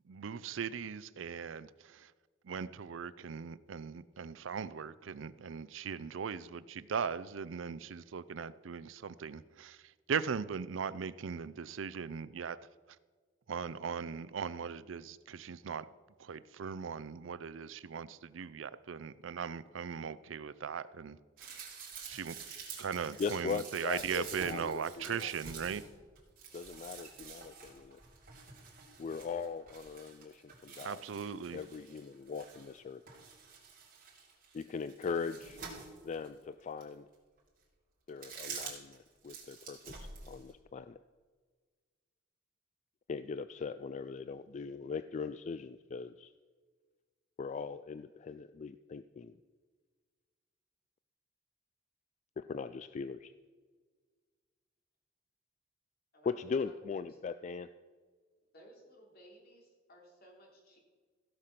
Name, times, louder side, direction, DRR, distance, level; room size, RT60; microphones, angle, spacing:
voice 1, 0.1-2.1 2.4-12.6 13.5-15.9 16.2-21.6 22.0-22.4 22.8-25.8 30.8-31.6, right 6 dB, 75° right, 16 dB, 0.5 m, -39 dB
sound 1, 21.4-32.8 33.1-36.3 36.8-36.9 38.1-39.0 39.2-40.5, right 5 dB, 45° right, 3.2 m, -48 dB
voice 2, 23.2-25.3 26.5-28.0 29.0-31.0 31.5-33.0 34.5-35.6 36.0-37.1 38.1-41.0 43.1-46.3 47.4-49.4 52.4-53.3 56.3-57.7, left 5 dB, 40° left, 12 dB, 0.3 m, -40 dB
voice 3, 56.1-57.2 58.5-60.8, equal, 55° left, 0 dB, 3.0 m, -58 dB
15.5 x 6.7 x 5.8 m, 1.5 s
head